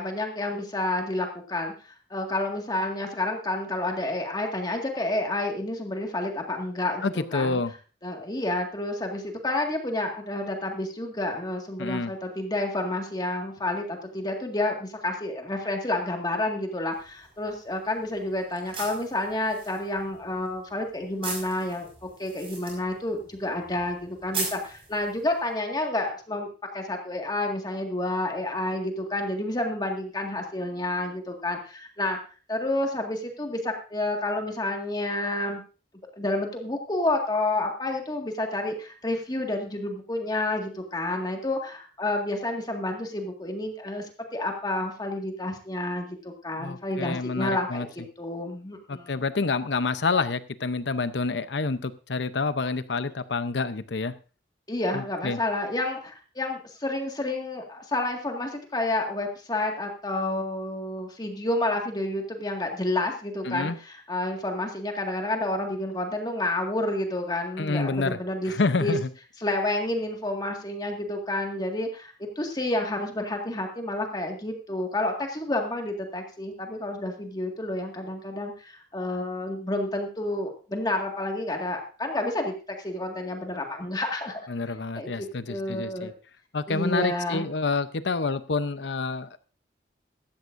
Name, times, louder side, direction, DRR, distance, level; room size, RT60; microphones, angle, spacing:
voice 1, 0.0-7.6 8.0-26.5 26.7-32.2 32.5-35.6 36.2-44.0 44.3-47.9 48.2-49.1 54.7-68.5 68.8-69.0 69.4-84.5 84.9-86.1 86.7-87.5, left 2 dB, 25° left, 2 dB, 1.9 m, -30 dB
voice 2, 7.0-7.7 11.8-12.1 46.6-47.9 48.9-54.1 54.9-55.4 63.5-63.8 67.6-68.2 68.5-69.1 84.5-86.1 86.5-89.4, left 4 dB, 90° left, 13 dB, 0.8 m, -28 dB
sound 1, 16.9-25.5, right 4 dB, 35° right, 5.5 m, -40 dB
16.0 x 13.0 x 2.6 m, 0.35 s
head